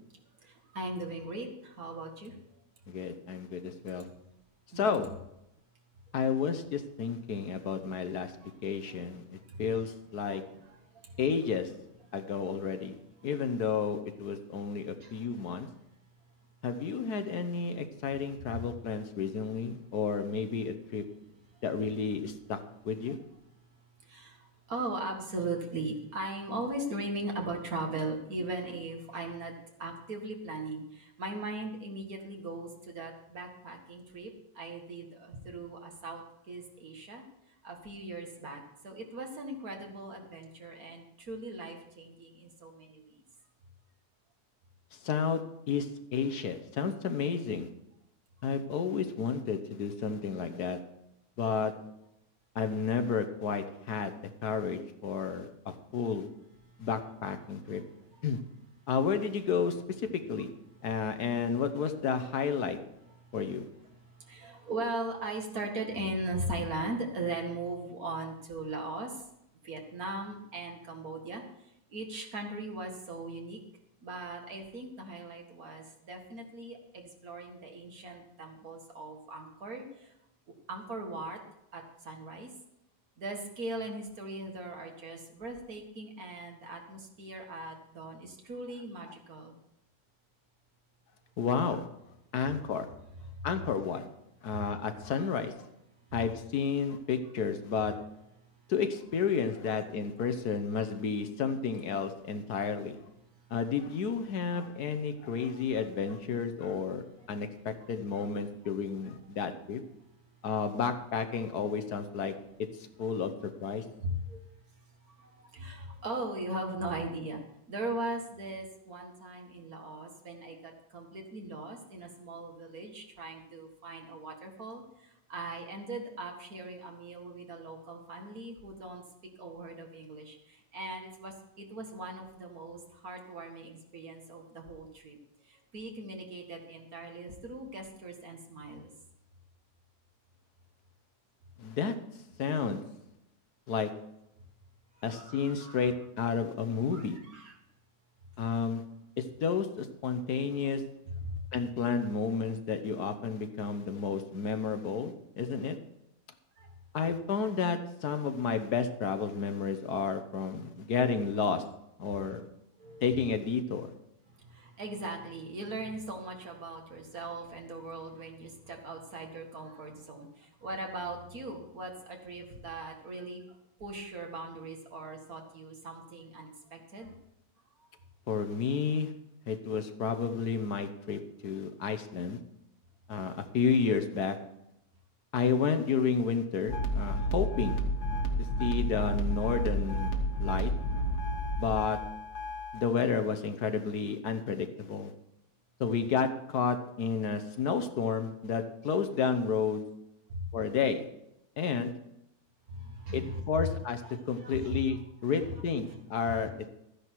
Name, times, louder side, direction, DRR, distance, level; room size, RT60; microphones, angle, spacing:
voice 1, 0.4-2.4 4.7-5.0 8.4-8.5 8.9-9.0 10.3-11.2 14.9-15.1 15.5-15.6 18.5-18.6 24.1-29.5 29.8-34.3 34.6-37.2 37.6-43.1 57.6-57.9 64.2-69.1 69.6-71.4 71.9-73.6 74.0-80.1 80.7-81.4 81.7-82.5 83.2-89.5 94.5-94.6 105.2-105.6 106.1-106.2 108.6-108.7 114.0-114.4 115.2-117.4 117.7-129.0 129.4-135.2 135.5-138.9 145.1-145.9 146.9-147.5 151.2-151.4 156.6-156.7 162.8-163.0 164.4-173.4 173.8-177.1 190.6-190.8 200.3-200.5 202.7-203.8 204.0-204.8 205.4-205.5 205.9-206.0 206.3-206.5, right 2 dB, 70° right, 2 dB, 2.3 m, -39 dB
voice 2, 2.9-4.1 4.8-5.1 6.1-8.3 8.6-10.4 11.2-11.7 12.1-13.0 13.2-15.7 16.6-21.0 21.6-23.2 45.0-45.4 45.7-47.7 48.4-50.8 51.4-51.7 52.5-54.1 54.4-56.3 56.8-57.8 58.2-58.4 58.9-59.8 60.1-60.5 60.8-62.8 63.3-63.6 91.4-91.8 92.3-92.9 93.4-94.1 94.4-95.7 96.1-98.0 98.7-103.0 103.5-109.8 110.4-112.3 113.0-113.8 141.6-141.9 142.4-142.8 143.7-143.9 145.0-147.2 148.4-148.8 149.2-150.8 151.5-155.8 156.9-161.6 162.0-162.4 163.0-163.9 178.3-179.1 179.5-182.4 183.1-184.4 185.3-187.8 188.4-190.1 190.4-190.7 191.6-192.0 192.7-195.1 195.8-199.8 200.5-201.0 201.6-201.9 203.1-204.0 204.3-206.7, left 6 dB, 80° left, 8 dB, 1.6 m, -31 dB
sound 1, 186.7-192.9, equal, 50° left, 1.6 m, -31 dB
13.5 x 9.8 x 4.7 m, 0.83 s
omnidirectional pair, 1.6 m